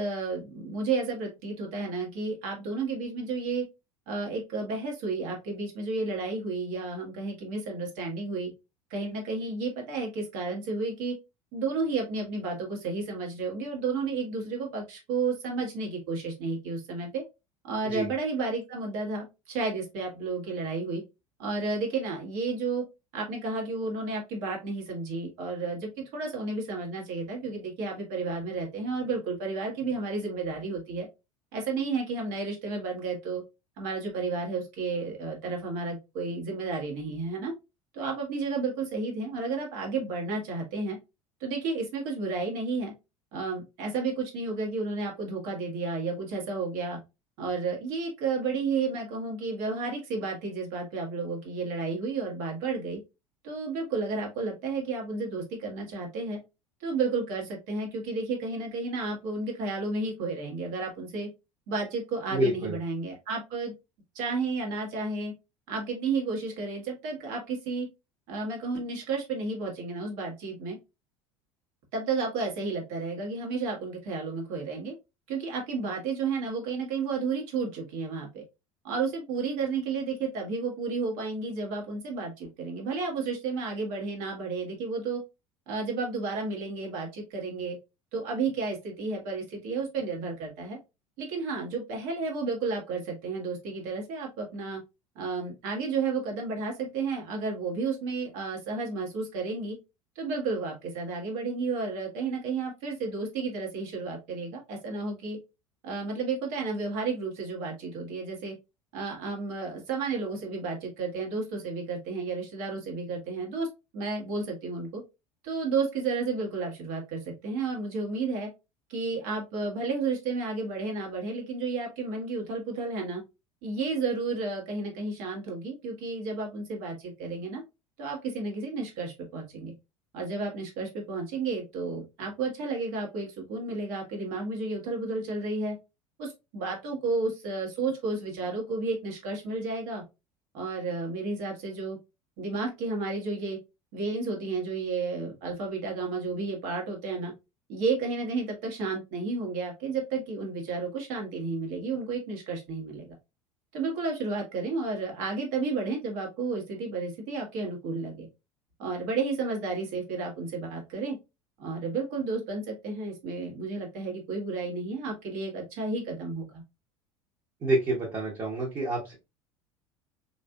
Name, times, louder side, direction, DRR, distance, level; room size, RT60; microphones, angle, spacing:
voice 1, 0.0-3.6 4.1-8.5 8.9-11.1 11.5-17.2 17.6-21.0 21.4-22.8 23.1-31.1 31.5-33.4 33.8-37.5 37.9-41.0 41.4-42.9 43.3-47.0 47.4-53.0 53.4-56.4 56.8-61.3 61.7-63.7 64.1-65.3 65.7-67.9 68.3-70.8 71.9-74.9 75.3-78.4 78.8-85.2 85.7-87.8 88.1-90.8 91.2-94.8 95.1-99.8 100.2-105.4 105.8-108.5 108.9-113.7 113.9-115.0 115.4-118.5 118.9-123.2 123.6-127.6 128.0-129.7 130.1-135.8 136.2-140.0 140.5-142.0 142.4-143.6 143.9-147.3 147.7-153.1 153.7-158.3 158.8-161.2 161.6-166.6, right 4 dB, 55° right, 1 dB, 1.2 m, -32 dB
voice 2, 62.3-62.7 167.6-169.1, right 2 dB, 30° right, -4 dB, 1.1 m, -28 dB
3.4 x 2.5 x 2.2 m, 0.25 s
figure-of-eight pair, 70°, 17 cm